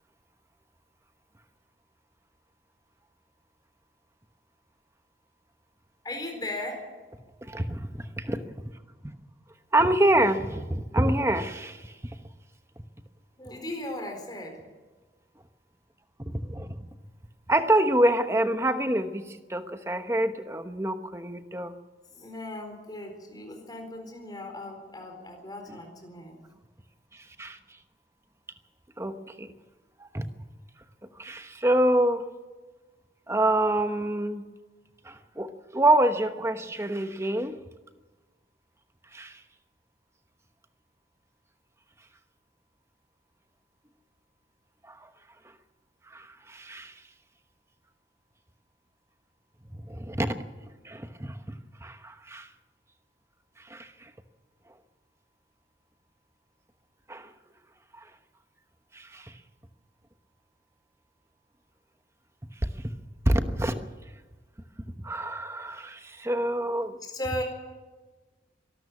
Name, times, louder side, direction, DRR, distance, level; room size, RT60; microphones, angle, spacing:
voice 1, 6.0-6.9 13.4-14.6 22.1-26.3 67.1-67.4, left 1 dB, 20° left, 3 dB, 4.3 m, -37 dB
voice 2, 7.4-8.4 9.0-9.1 9.7-11.9 16.3-16.8 17.5-21.7 25.7-25.8 27.1-27.6 29.0-29.5 30.0-30.3 31.2-32.3 33.3-34.4 35.0-37.6 39.1-39.4 44.8-45.0 46.1-46.9 49.9-50.4 50.8-51.5 51.8-52.5 53.6-54.1 57.1-57.3 57.9-58.0 58.9-59.3 62.8-62.9 63.3-63.7 65.0-67.0, right 1 dB, 15° right, 9 dB, 1.0 m, -26 dB
24.0 x 13.0 x 8.5 m, 1.3 s
head